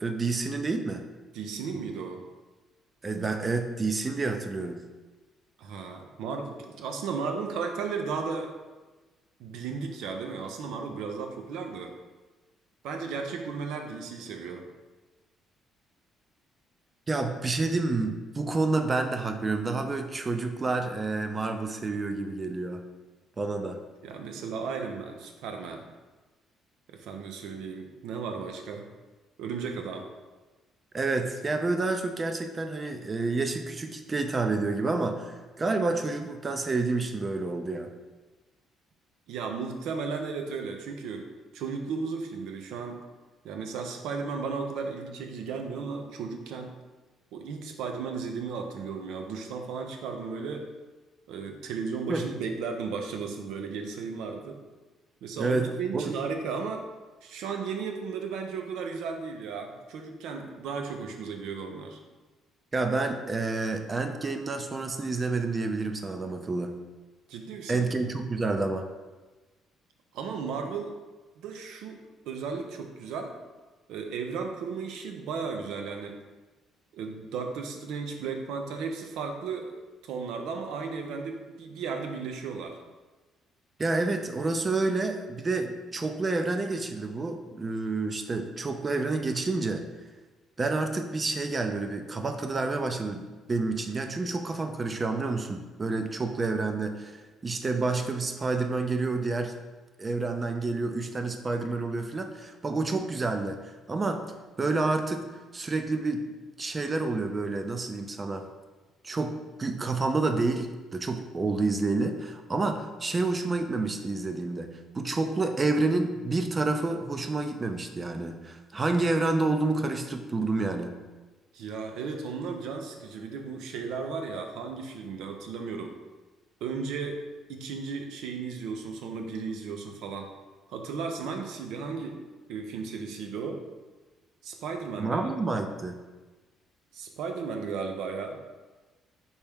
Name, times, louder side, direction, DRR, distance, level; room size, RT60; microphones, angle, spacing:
voice 1, 0.0-1.1 3.0-4.8 17.1-22.8 23.4-23.8 30.9-37.9 52.1-52.3 55.4-56.1 62.7-66.8 67.7-68.9 83.8-89.9 90.6-99.6 100.0-104.2 104.6-106.2 106.6-108.5 109.0-114.7 114.9-121.0 135.0-136.0, right 3 dB, 30° right, 7 dB, 0.4 m, -29 dB
voice 2, 1.3-2.2 5.6-8.5 9.4-11.9 12.8-14.7 24.0-25.8 26.9-28.9 29.4-30.1 39.3-41.3 41.5-43.0 43.4-46.7 47.3-50.7 51.3-54.6 55.2-56.9 57.2-62.0 67.3-67.9 70.1-71.0 71.4-73.3 73.9-76.2 76.9-79.8 80.0-82.8 121.5-125.9 126.6-127.2 127.5-130.3 130.7-132.2 132.5-133.6 134.4-135.4 136.9-138.4, right 5 dB, 85° right, 4 dB, 0.6 m, -35 dB
4.3 x 3.4 x 3.5 m, 1.2 s
cardioid pair, 105°, 0 cm